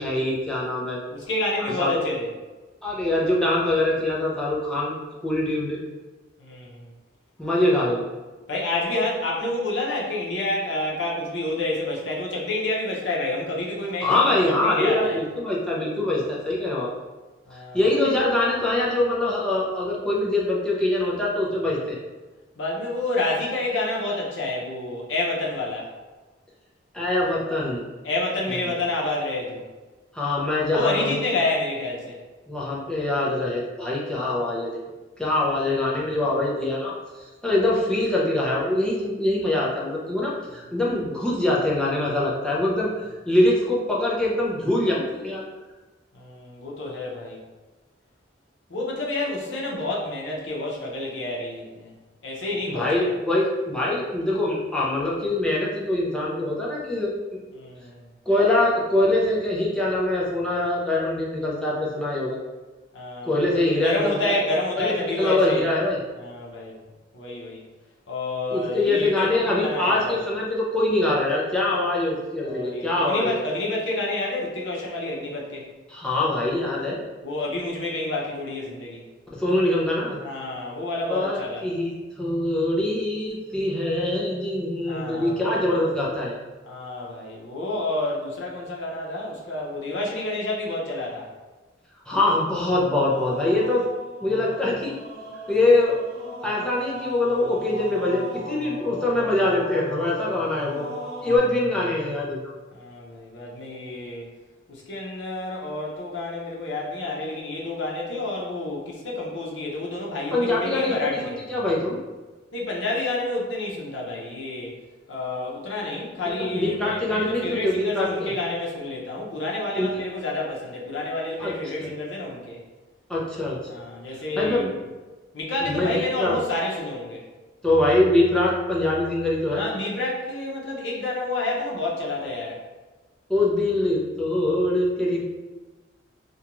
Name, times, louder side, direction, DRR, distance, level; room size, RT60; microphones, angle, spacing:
voice 1, 0.0-1.0 1.6-1.9 2.8-4.9 5.2-5.8 7.4-8.0 14.0-16.9 17.5-22.0 26.9-27.8 30.1-31.2 32.5-34.8 35.2-36.9 37.4-42.9 43.3-45.4 52.7-57.1 58.3-62.4 63.2-64.4 64.8-66.0 68.5-73.4 75.9-77.0 79.3-80.2 81.1-86.4 92.1-93.8 94.2-94.9 95.5-96.0 96.4-100.8 101.2-102.4 110.3-112.0 116.5-118.3 119.8-119.9 121.4-121.5 121.8-121.9 123.1-123.6 124.4-124.7 125.6-126.4 127.6-129.7 133.3-135.2, left 1 dB, 5° left, -6 dB, 0.5 m, -23 dB
voice 2, 1.1-2.3 6.4-6.9 8.5-14.2 14.6-15.2 17.5-17.8 22.6-25.9 28.0-29.6 30.7-32.2 35.9-36.3 46.1-47.4 48.7-51.9 52.2-53.1 57.5-58.0 62.9-65.7 66.2-66.8 67.1-67.6 68.1-70.2 72.4-75.7 77.2-79.0 80.2-81.7 84.9-85.7 86.6-91.3 101.2-101.3 102.7-104.3 104.7-111.4 112.5-114.7 115.1-122.6 123.7-124.8 125.3-127.2 129.5-132.6, left 2 dB, 70° left, -3 dB, 0.7 m, -29 dB
sound 1, 93.1-101.4, left 1 dB, 35° right, 1.0 m, -37 dB
2.5 x 2.2 x 2.9 m, 1.2 s
head